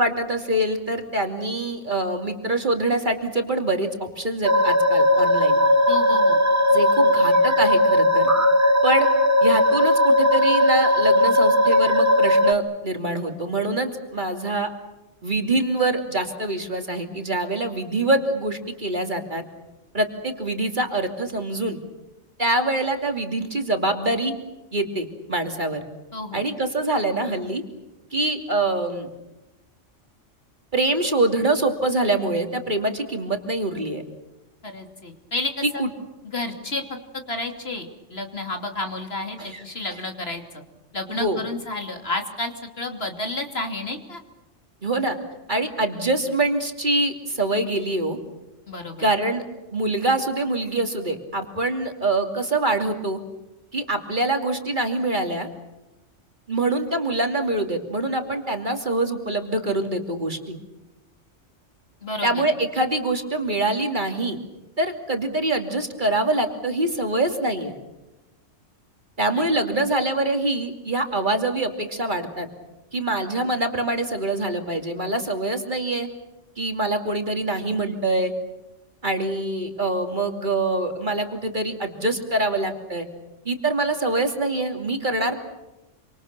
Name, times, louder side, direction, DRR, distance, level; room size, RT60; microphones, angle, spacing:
voice 1, 0.0-5.6 6.7-8.3 8.8-9.1 9.4-14.7 15.2-19.4 19.9-21.8 22.4-24.3 24.7-25.8 26.3-27.6 28.1-29.1 30.7-34.0 35.6-35.9 39.4-39.6 41.1-41.4 44.8-45.2 45.5-48.2 49.0-49.4 49.7-53.2 53.7-55.5 56.5-60.6 62.2-64.4 64.8-67.7 69.2-72.5 72.9-76.1 76.6-78.3 79.0-83.1 83.4-85.4, right 2 dB, 40° right, 5 dB, 2.8 m, -24 dB
sound 1, 4.4-12.5, left 1 dB, 15° right, 0.8 m, -18 dB
voice 2, 5.9-6.4 26.1-26.4 34.6-35.8 36.2-37.0 37.3-40.4 40.9-44.2 48.7-49.1 62.0-62.4 69.4-69.5, left 2 dB, 55° left, 5 dB, 3.1 m, -31 dB
27.5 x 26.0 x 6.8 m, 1.0 s
omnidirectional pair, 1.3 m